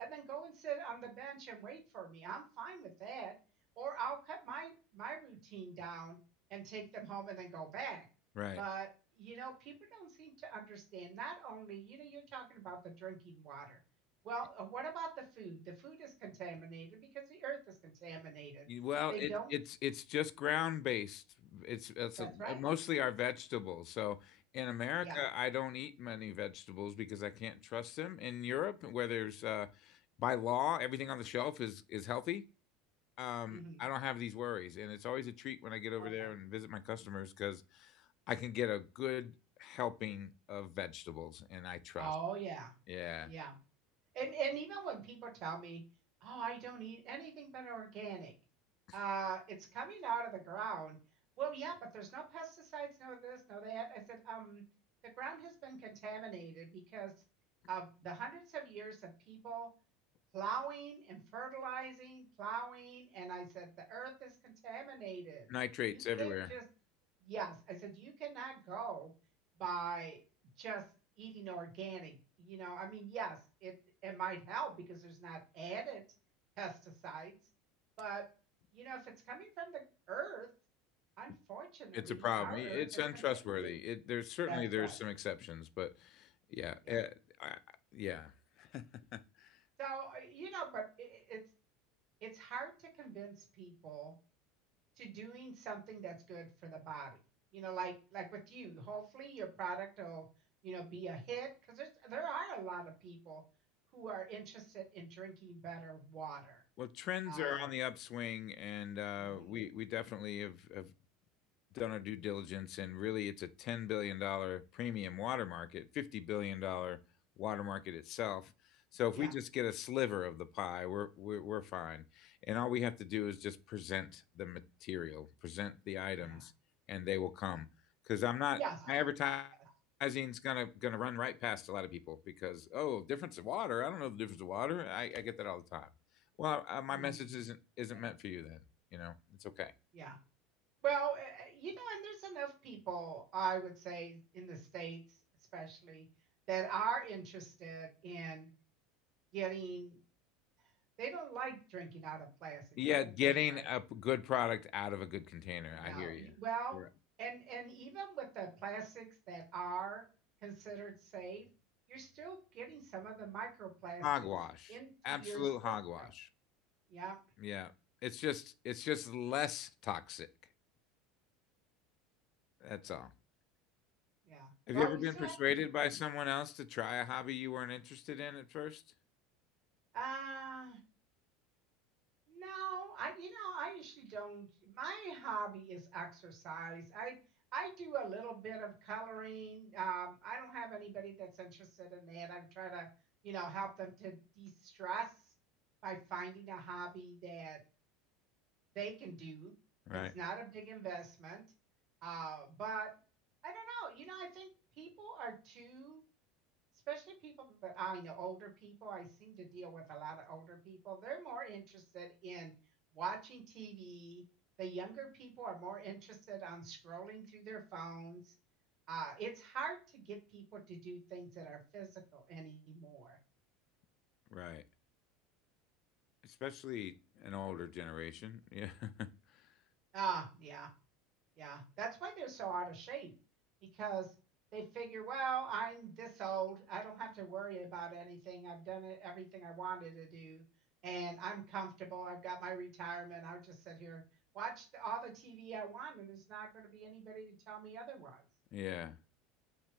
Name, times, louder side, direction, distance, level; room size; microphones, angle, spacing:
voice 1, 0.0-3.3 3.8-6.2 6.5-8.0 8.6-8.9 9.2-13.8 14.2-18.7 19.1-19.5 22.2-22.6 25.0-25.2 33.5-33.8 36.0-36.3 42.0-42.7 43.2-43.6 44.1-45.8 46.2-48.3 48.9-51.0 51.4-54.6 55.2-57.1 57.7-59.7 60.3-65.5 65.9-66.6 67.2-69.1 69.6-70.2 70.6-70.8 71.2-73.7 74.0-76.0 76.6-77.4 78.0-78.2 78.7-80.5 81.2-83.2 83.6-83.7 84.5-84.9 86.8-87.0 89.8-91.4 92.2-92.7 93.0-94.1 95.0-97.2 97.5-100.3 100.6-103.4 103.9-106.6 107.3-107.7 109.2-109.7 119.1-119.3 126.2-126.4 128.6-128.9 136.9-137.4 139.9-140.2 140.8-145.0 145.5-146.1 146.5-148.5 149.3-150.0 151.0-152.8 153.2-153.6 155.7-156.8 157.2-160.0 160.4-161.5 161.9-164.0 164.7-165.5 166.0-166.1 166.9-167.2 172.9-173.0 174.3-175.3 175.8-175.9 179.9-180.8 182.3-187.2 187.5-192.9 193.2-195.1 195.8-197.6 198.7-199.5 199.9-201.4 202.0-202.9 203.4-204.5 204.8-206.0 206.9-212.5 212.9-214.2 214.6-218.3 218.9-223.2 229.9-230.7 231.4-233.1 233.7-234.1 234.5-240.4 240.8-244.0 244.3-248.2, right 6 dB, 45° right, 1.6 m, -43 dB
voice 2, 18.7-21.2 21.5-32.4 33.2-37.9 38.3-39.3 39.6-42.1 42.9-43.3 65.5-66.5 81.9-87.1 87.4-87.6 87.9-88.3 88.6-88.9 89.1-89.5 106.8-110.9 111.7-117.0 117.4-118.5 118.9-126.5 126.9-127.7 128.1-128.6 128.9-129.5 130.0-135.9 136.4-138.6 138.9-139.1 139.4-139.7 152.8-156.3 156.7-156.8 164.0-164.8 165.0-166.3 167.4-167.7 168.0-170.3 172.6-173.1 174.7-178.8 199.9-200.1 224.3-224.6 226.4-229.1 248.5-248.9, left 12 dB, 50° left, 0.4 m, -38 dB
5.3 x 2.8 x 3.5 m
supercardioid pair, 125°, 0 cm